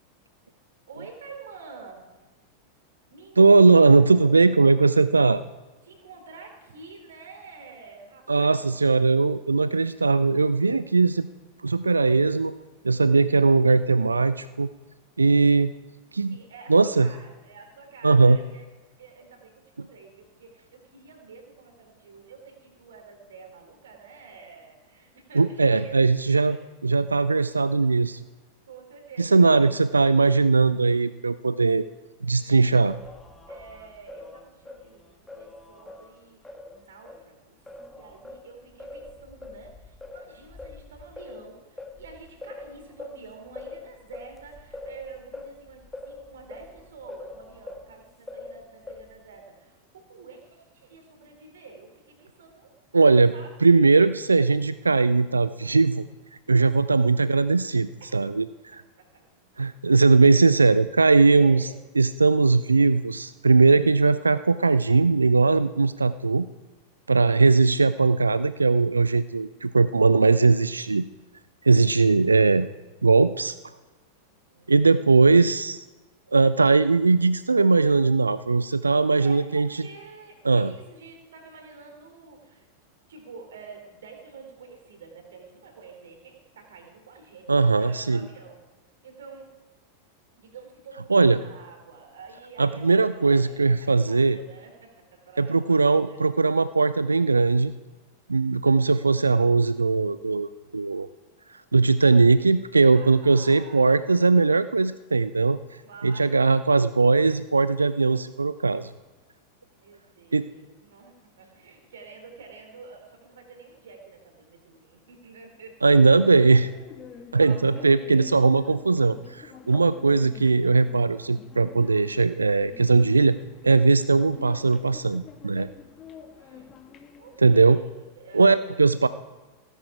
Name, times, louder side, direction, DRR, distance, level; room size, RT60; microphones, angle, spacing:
voice 1, 0.9-2.1 3.1-4.6 5.8-8.6 16.3-18.6 19.0-26.6 28.7-29.8 33.5-37.6 37.9-52.7 53.3-53.9 58.0-58.1 59.0-59.1 60.2-60.3 61.3-61.8 71.7-72.3 74.5-75.0 79.2-82.7 83.1-88.6 89.0-89.5 90.4-96.2 102.9-103.9 105.8-106.9 109.8-116.8 117.1-118.8 126.4-126.7 127.2-128.8, right 5 dB, 65° right, 3 dB, 3.5 m, -48 dB
voice 2, 3.4-5.4 8.3-11.3 11.6-12.5 12.8-14.7 15.2-15.7 16.1-16.4 16.7-17.1 18.0-18.4 25.3-26.6 26.8-28.2 29.2-31.8 32.2-33.0 52.9-53.3 53.6-56.0 56.5-58.5 58.7-58.8 59.6-61.7 62.0-66.5 67.1-71.0 71.6-72.7 73.0-73.6 74.7-75.8 76.3-79.7 80.5-80.7 87.5-88.2 91.1-91.4 92.6-94.4 95.4-97.7 98.3-100.5 100.7-101.1 101.7-105.6 106.0-108.9 110.3-110.5 115.8-116.7 117.3-123.4 123.6-125.7 127.4-127.8 128.3-129.1, right 3 dB, 80° right, 15 dB, 0.4 m, -19 dB
Singing, 32.9-37.2 37.7-47.9 48.3-49.3, left 2 dB, 10° left, 1.6 m, -43 dB
sound 1, 116.7-127.4, left 7 dB, 30° left, 1.5 m, -48 dB
17.0 x 10.0 x 4.9 m, 1.2 s
figure-of-eight pair, 90°, 0 cm